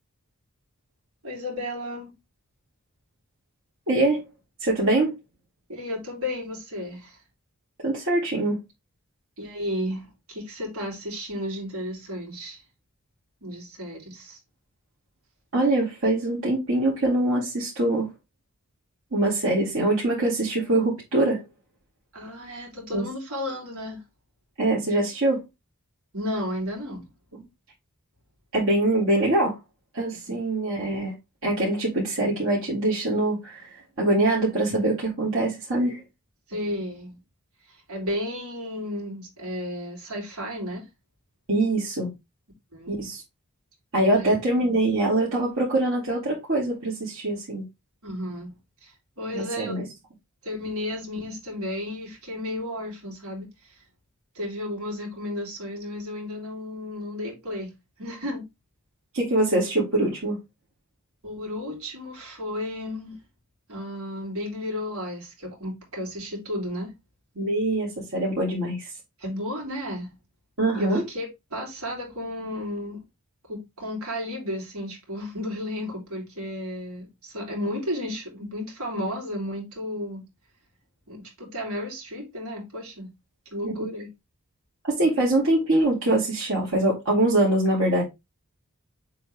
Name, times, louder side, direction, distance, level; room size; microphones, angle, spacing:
voice 1, 1.2-2.1 5.7-7.2 9.4-12.6 13.4-14.4 22.1-24.0 26.1-27.1 30.3-30.4 36.5-37.2 37.6-40.9 42.7-43.0 44.1-44.4 48.0-48.5 48.8-49.8 50.4-53.8 54.3-57.7 58.0-58.4 61.2-63.2 63.7-66.9 69.2-70.1 70.7-73.0 73.5-80.2 81.1-83.1 83.5-84.1, left 1 dB, 85° right, 3.6 m, -33 dB
voice 2, 3.9-4.2 4.6-5.1 7.8-8.6 15.5-18.1 19.1-21.4 22.9-23.0 24.6-25.4 28.5-29.6 29.9-31.1 31.4-36.0 41.5-42.1 42.9-43.2 43.9-47.6 49.3-49.8 59.1-60.4 67.4-68.9 70.6-71.0 83.6-83.9 84.9-88.0, right 1 dB, 70° right, 2.8 m, -23 dB
7.6 x 3.8 x 3.4 m
head